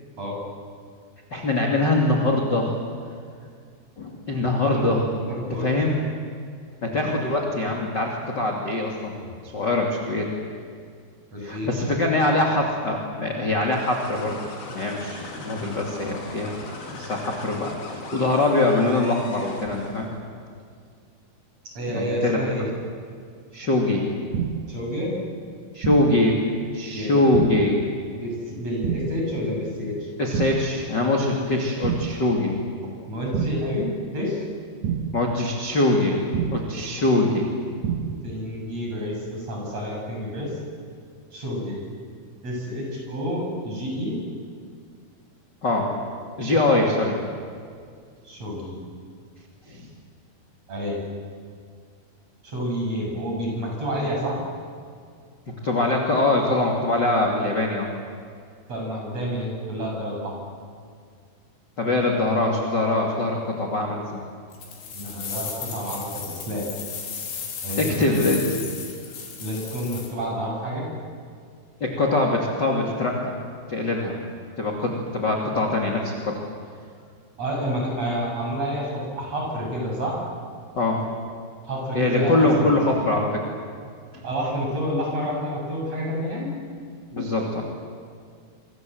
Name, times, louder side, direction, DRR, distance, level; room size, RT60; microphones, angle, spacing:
voice 1, 1.3-2.7 4.0-5.1 5.6-6.0 6.8-9.1 9.4-10.3 11.4-14.4 14.7-20.1 21.9-22.4 23.5-24.1 25.7-26.4 26.7-27.8 30.2-32.6 35.1-36.2 36.5-37.5 45.6-45.9 46.4-47.2 49.7-49.9 55.5-57.9 61.8-64.2 67.8-68.4 71.8-73.4 73.7-74.2 74.6-76.4 80.8-81.0 81.9-83.4 87.1-87.6, left 2 dB, 30° left, 0 dB, 2.5 m, -23 dB
voice 2, 4.7-5.7 11.3-11.7 21.7-22.7 24.7-25.2 26.9-27.2 28.1-30.1 33.1-34.4 38.2-40.6 41.3-41.9 42.4-44.2 48.2-48.8 50.7-51.0 52.4-54.4 58.7-60.4 64.9-66.7 67.6-68.2 69.4-70.9 77.4-80.2 81.6-82.8 84.2-86.6, equal, 35° right, -1 dB, 8.1 m, -29 dB
sound 1, 13.6-20.2, left 3 dB, 55° left, 4.9 m, -39 dB
sound 2, 24.3-24.8 25.8-26.3 27.3-27.8 28.8-29.3 30.3-30.8 31.8-32.3 33.3-33.8 34.8-35.3 36.3-36.8 37.8-38.3, right 8 dB, 85° right, 1.5 m, -28 dB
sound 3, 64.5-70.1, left 6 dB, 90° left, 6.1 m, -35 dB
28.0 x 25.0 x 7.9 m, 2.1 s
omnidirectional pair, 5.2 m